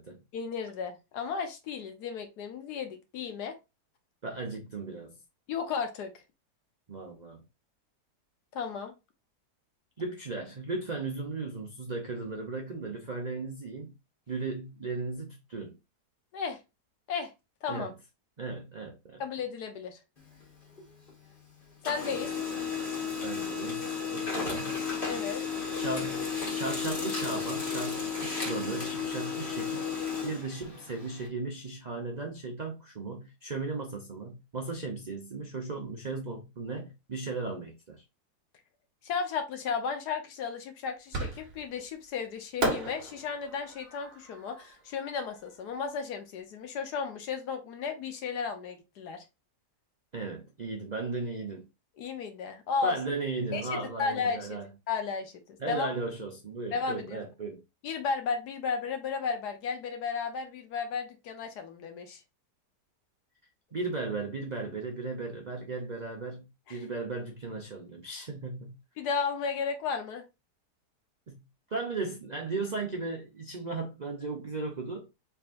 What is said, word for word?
Yenir de. Ama aç değiliz. Yemeklerimizi yedik değil mi? Ben acıktım biraz. Yok artık. Vallahi. Tamam. Lüpçüler, lütfen lüzumlu lüzumsuz dakikaları bırakın da lüferlerinizi yiyin. Lülelerinizi tüttürün. Eh, eh, tamam. Evet, evet, evet. evet. Kabul edilebilir. Sendeyiz. Evet. Şar, şarşatlı Şaban, şarşatlı, şipşaklı şehir, bir dışı sevdi şehirli şişhaneden şeytan kuşu mu, şömine masası mı, masa şemsiyesi mi, şoşo şezlonglu ne, bir şeyler almaya gittiler. Şavşatlı Şaban, şarkışlalı şipşakçı Şekip, bir de şip sevdi şehime, şişhaneden şeytan kuşu mu, şömine masası mı, masa şemsiyesi mi, şoşon mu, şezlong mu ne, bir şeyler almaya gittiler. Evet, iyiydi. Benden iyiydin. İyi miydi? Olsun. Benden iyiydin. Eşitiz, hala eşitiz. Hala eşitiz. Helal hoş olsun. Buyurun. Devam buyurun, ediyorum. Evet, buyurun. Bir berber, bir berbere, bere berber, gel beri beraber bir berber dükkanı açalım demiş. Bir berber, bir berbere, bire berber, gel beraber bir berber dükkanı açalım demiş. Bir daha almaya gerek var mı? Sen bilirsin. Yani diyor sanki ben, içim rahat, bence çok güzel okudu.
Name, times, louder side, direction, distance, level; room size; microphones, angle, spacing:
voice 1, 0.3-3.5 5.5-6.2 8.5-8.9 16.3-16.6 17.1-17.3 17.6-17.9 19.2-20.0 21.8-22.3 25.1-25.4 39.0-49.2 52.0-53.0 53.5-54.5 54.9-55.9 56.7-57.2 57.8-62.2 66.7-66.8 69.0-70.2, left 5 dB, 75° left, 1.4 m, -34 dB
voice 2, 4.2-5.2 6.9-7.4 10.0-13.9 14.3-15.8 17.7-17.9 18.4-19.2 22.1-22.3 23.2-23.9 24.1-24.8 25.7-29.9 30.2-38.0 50.1-51.7 52.8-54.7 55.6-57.6 63.7-68.8 71.3-71.4 71.7-75.1, right 3 dB, 65° right, 0.4 m, -36 dB
Printer, 20.2-21.4 21.7-31.3, left 5 dB, 35° left, 1.6 m, -33 dB
Fireworks, 41.1-41.8 42.6-45.7, right 1 dB, 45° right, 1.0 m, -35 dB
4.5 x 3.2 x 2.5 m
omnidirectional pair, 1.8 m